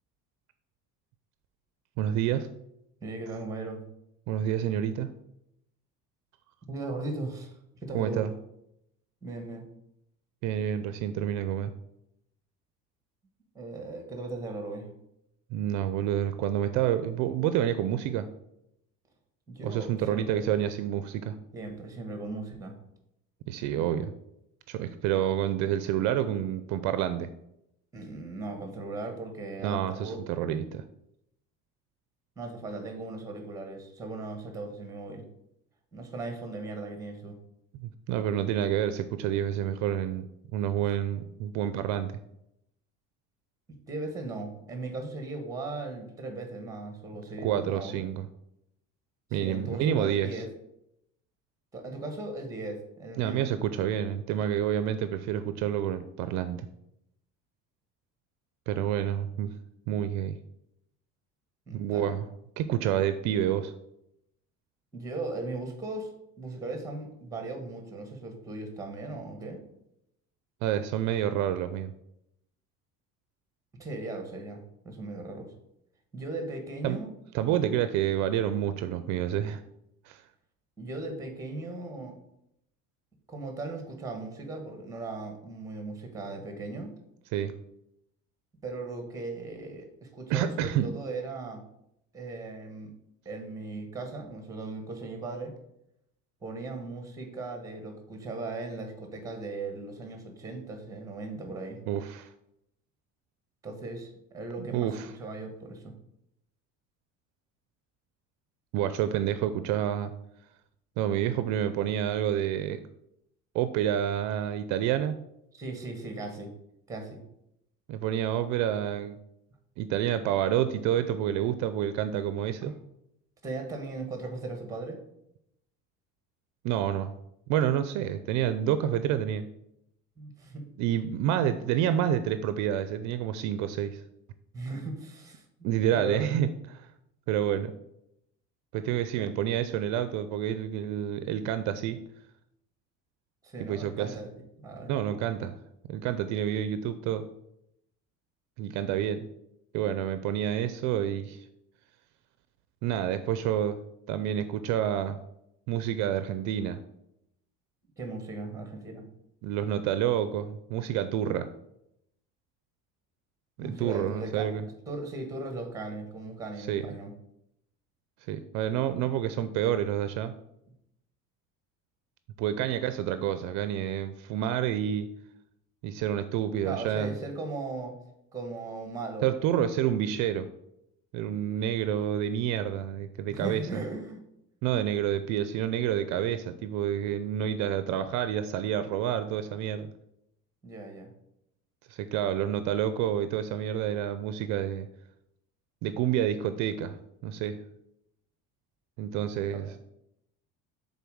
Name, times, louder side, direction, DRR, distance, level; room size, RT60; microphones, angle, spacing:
voice 1, 2.0-2.5 4.3-5.1 7.9-8.3 10.4-11.7 15.5-18.3 19.6-21.4 23.5-24.1 24.7-27.3 29.6-30.8 37.8-40.3 40.5-42.1 47.4-48.3 49.3-50.4 53.2-56.7 58.7-59.5 59.9-60.4 61.7-62.3 62.6-63.7 70.6-71.9 76.8-77.0 77.3-79.6 80.0-80.2 87.3-87.5 90.3-90.9 101.9-102.3 104.6-105.1 108.7-110.1 111.0-112.8 113.5-115.2 117.9-119.2 119.8-122.7 126.6-127.1 127.5-129.4 130.8-134.0 135.6-136.9 137.3-137.7 138.7-142.0 143.6-144.2 144.9-145.5 145.9-147.2 148.6-149.2 149.7-151.5 152.8-153.8 154.1-155.2 155.7-156.8 159.4-161.5 163.6-164.7 166.6-166.9 168.3-170.3 172.4-175.1 175.8-177.1 179.2-180.5 181.1-183.8 184.6-189.9 191.9-194.9 195.8-197.6 199.0-199.8, right 10 dB, 60° right, 11 dB, 0.5 m, -28 dB
voice 2, 3.0-3.8 6.7-7.5 7.8-8.3 9.2-9.6 13.5-14.9 19.5-20.4 21.5-22.7 27.9-30.2 32.4-35.2 35.9-37.4 43.9-48.0 49.3-50.5 51.7-53.5 61.7-62.2 64.9-69.6 73.8-74.6 74.8-75.5 76.1-77.1 80.8-82.1 83.3-86.9 88.6-91.6 92.1-92.9 93.2-95.5 96.4-101.8 103.6-105.9 115.5-116.5 116.9-117.2 122.6-122.7 123.4-125.0 130.2-130.6 134.5-136.2 139.1-139.3 143.4-144.3 144.6-144.9 158.0-159.0 163.6-164.5 164.9-167.1 176.6-178.0 178.3-179.3 183.3-184.2 190.6-191.1 199.5-199.8, right 3 dB, 10° right, 5 dB, 1.2 m, -38 dB
6.9 x 4.0 x 6.3 m, 0.79 s
cardioid pair, 175°, 32 cm